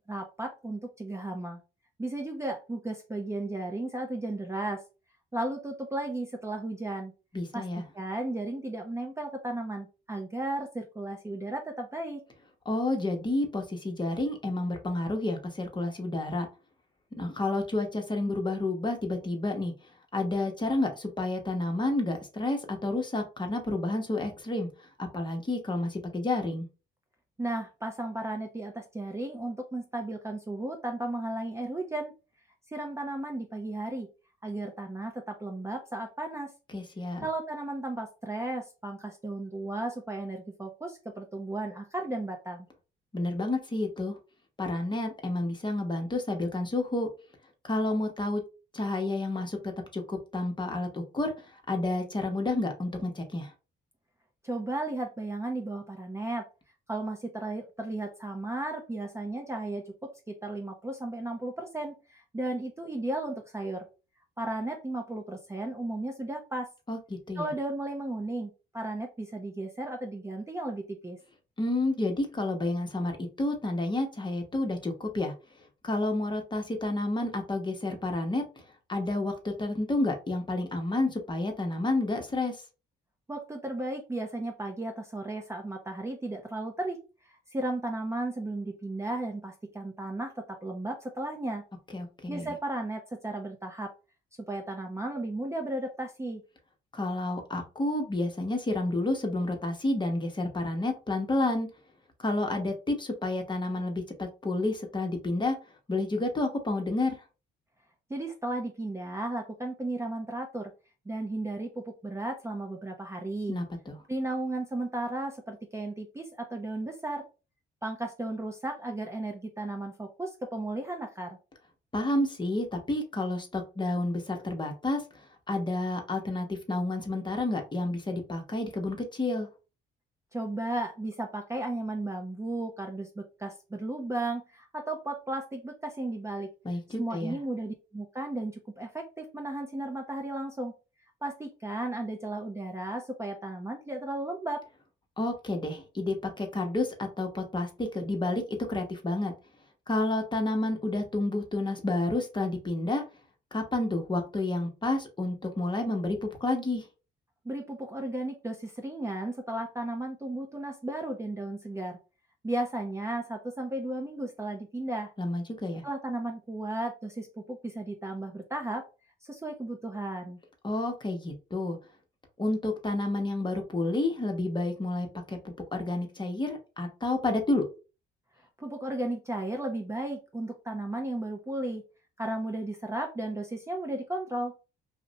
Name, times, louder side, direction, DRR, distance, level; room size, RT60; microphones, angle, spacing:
voice 1, 0.1-1.6 2.0-4.8 5.3-7.1 7.5-7.7 7.9-12.2 27.4-32.1 32.7-34.1 34.4-36.5 37.2-42.7 54.4-56.5 56.9-63.9 64.4-66.7 67.4-71.2 83.3-91.6 92.3-93.9 94.5-96.4 108.1-110.7 111.1-113.6 114.1-117.2 117.8-121.4 130.3-136.5 137.0-140.7 141.2-144.6 157.4-162.0 162.4-165.1 165.8-168.9 169.2-170.4 178.6-181.8 182.2-184.5, right 2 dB, 15° right, 2 dB, 0.5 m, -34 dB
voice 2, 7.3-7.8 12.7-16.5 17.1-19.7 20.1-24.7 25.0-26.7 36.7-37.3 43.1-44.2 44.6-47.1 47.6-48.4 48.7-53.5 66.9-67.0 67.3-67.5 71.6-75.3 75.8-78.6 78.9-82.6 91.9-92.5 96.9-101.7 102.2-105.6 105.9-107.1 113.5-114.0 121.9-129.5 136.6-137.4 145.2-149.3 149.9-153.0 153.5-156.9 165.2-165.8 170.6-171.8 172.4-177.6, left 2 dB, 25° left, 4 dB, 0.8 m, -30 dB
2.4 x 2.1 x 3.8 m, 0.32 s
cardioid pair, 90°, 20 cm